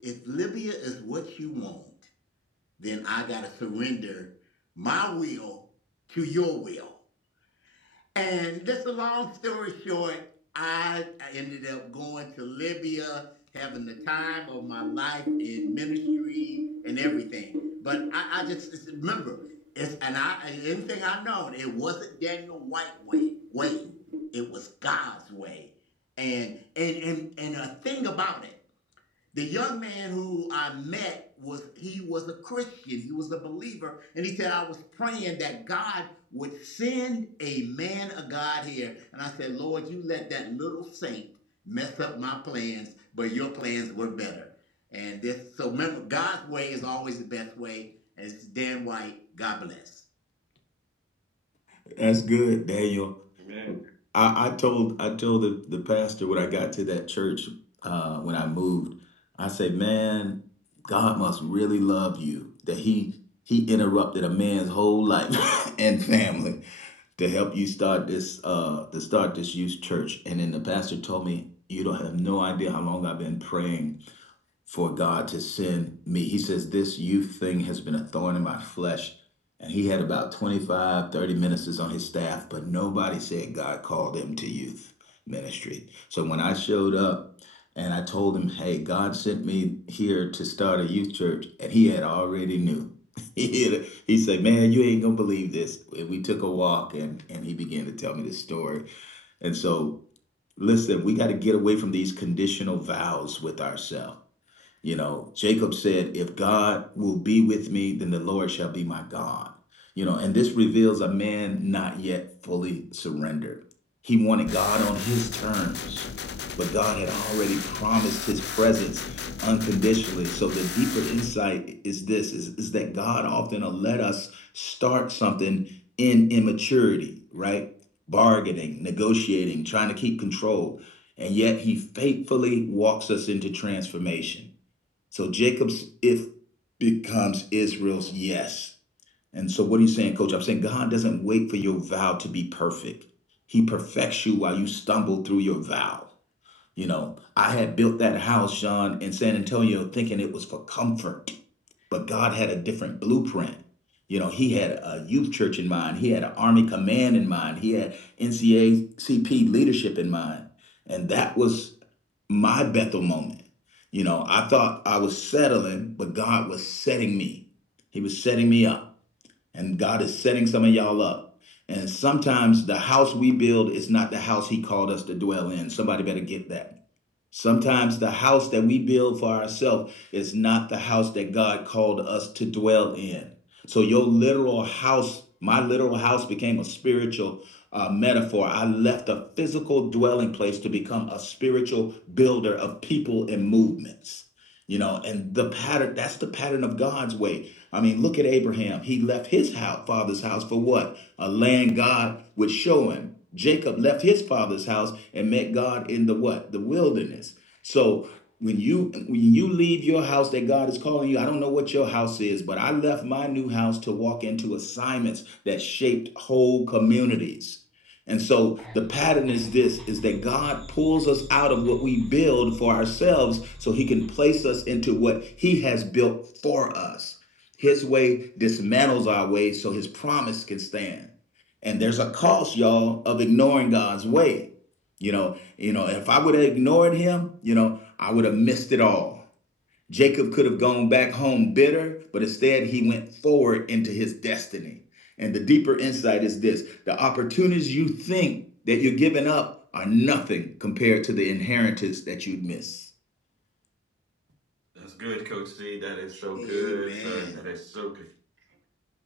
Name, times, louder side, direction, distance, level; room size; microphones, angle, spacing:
voice 1, 0.0-1.9 2.8-4.3 4.8-5.6 6.1-6.9 8.1-10.2 10.5-13.2 13.5-17.5 17.8-19.4 19.7-23.8 24.3-25.7 26.2-28.5 29.3-36.1 36.3-41.2 41.6-44.5 44.9-47.8 48.2-49.8 256.4-257.4, left 2 dB, 80° left, 1.8 m, -32 dB
sound 1, 13.7-19.6 19.9-20.0 20.4-21.0 21.4-21.5 22.1-22.2 22.5-22.6 23.0-24.2, left 1 dB, 90° right, 3.3 m, -31 dB
voice 2, 52.0-53.1 54.1-57.5 57.8-58.9 59.4-60.4 60.8-63.1 63.5-71.4 71.7-74.0 74.7-79.1 79.6-84.7 85.3-87.2 87.8-92.9 93.4-99.9 100.6-104.1 104.8-109.5 110.0-113.6 114.0-116.1 116.6-125.7 126.0-127.6 128.1-134.5 135.1-136.3 136.8-138.7 139.3-142.9 143.5-146.0 146.8-151.2 151.9-153.5 154.1-160.4 160.9-161.7 162.3-163.3 163.9-167.4 167.9-168.8 169.5-171.2 171.7-176.7 177.3-183.3 183.7-194.2 194.7-197.4 197.7-207.3 207.6-217.6 218.1-226.2 226.4-227.1 227.6-231.1 231.6-234.4 235.0-239.2 239.9-244.8 245.2-248.4 248.6-252.9, left 2 dB, 40° left, 1.0 m, -24 dB
voice 3, 53.4-53.7 254.8-258.0, right 1 dB, 75° right, 2.2 m, -34 dB
sound 2, 114.5-121.3, left 7 dB, 65° left, 0.6 m, -34 dB
sound 3, 218.6-225.8, equal, ahead, 1.0 m, -42 dB
11.0 x 5.4 x 4.6 m
head